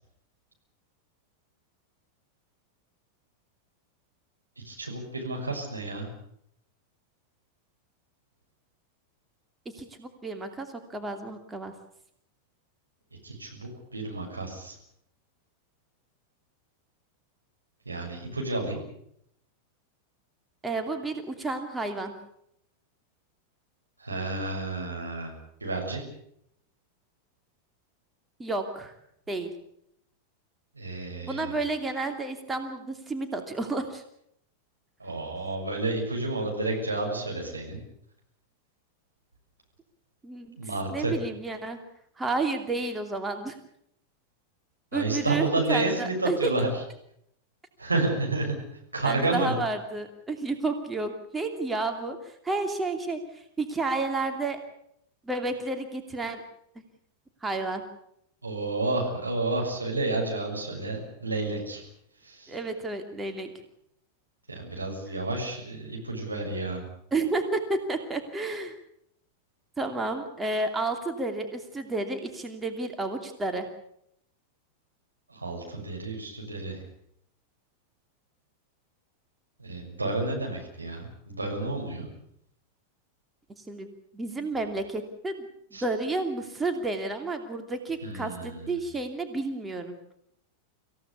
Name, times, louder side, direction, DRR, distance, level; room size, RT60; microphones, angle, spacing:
voice 1, 4.7-6.1 13.2-14.8 17.9-18.8 24.0-25.3 25.6-26.0 30.8-31.5 35.0-37.8 40.6-41.1 44.9-46.7 47.8-48.6 48.9-49.6 58.4-61.8 62.2-62.6 64.5-66.8 75.3-76.8 79.6-82.1 85.7-85.8 88.0-88.7, right 2 dB, 80° right, 0 dB, 6.8 m, -30 dB
voice 2, 9.7-11.7 20.6-22.2 28.4-28.9 29.3-29.5 31.2-34.0 40.2-41.8 42.2-43.6 44.9-46.5 49.0-54.6 55.2-56.4 57.4-57.8 62.5-63.5 67.1-68.8 69.8-73.7 83.6-90.0, right 3 dB, 15° right, 6 dB, 2.7 m, -31 dB
26.0 x 16.0 x 8.4 m, 0.72 s
figure-of-eight pair, 90°, 0 cm